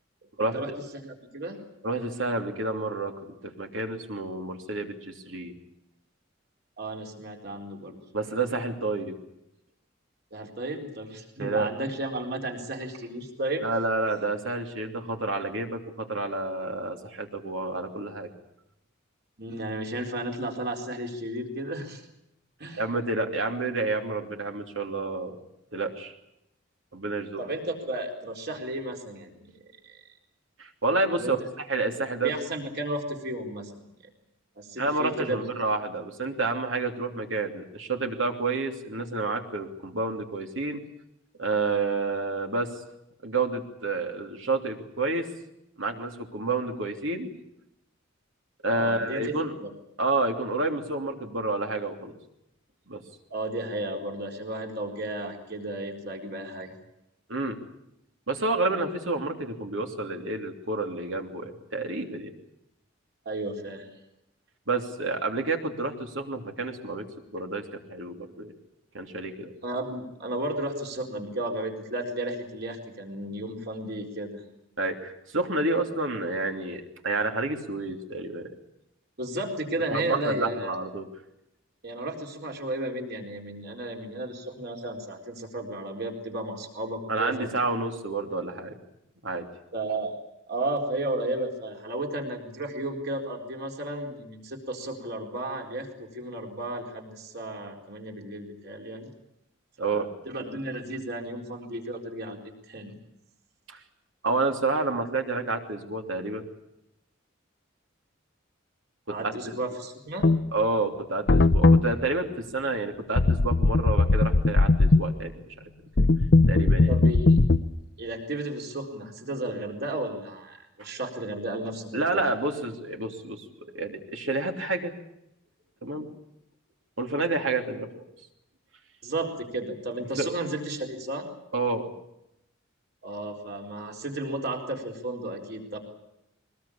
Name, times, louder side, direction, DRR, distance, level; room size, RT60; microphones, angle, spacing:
voice 1, 0.4-1.6 6.8-8.0 10.3-13.6 19.4-22.0 22.6-22.8 27.4-29.4 29.8-30.0 31.1-31.3 32.2-33.8 34.6-35.5 48.7-49.7 53.3-56.7 63.3-63.9 69.6-74.4 79.2-80.7 81.8-87.5 89.7-90.1 90.5-99.1 99.8-103.0 109.1-110.4 116.9-117.4 118.0-122.2 129.0-131.3 133.0-135.8, right 1 dB, 55° right, 2 dB, 4.2 m, -33 dB
voice 2, 1.8-5.5 8.1-9.1 11.4-11.7 13.6-18.3 22.8-25.4 25.7-26.1 26.9-27.4 30.6-32.3 34.8-40.8 41.4-42.7 43.2-45.3 45.8-47.3 48.6-49.5 50.0-52.2 52.9-53.0 57.3-57.6 58.3-62.3 64.7-67.0 67.3-67.6 67.9-68.5 68.9-69.5 74.8-78.5 79.9-81.0 87.1-88.8 89.2-89.5 99.8-100.1 103.7-103.8 104.2-106.4 109.1-109.5 110.5-115.3 116.0-116.1 116.5-116.9 121.9-124.9 125.8-126.1 127.0-128.0 130.2-130.3 131.5-131.9, right 3 dB, 75° right, 4 dB, 3.0 m, -29 dB
sound 1, 110.2-110.4 111.3-111.8 113.2-115.0 116.0-117.6, left 3 dB, 55° left, 0.8 m, -19 dB
22.5 x 20.5 x 8.6 m, 0.83 s
head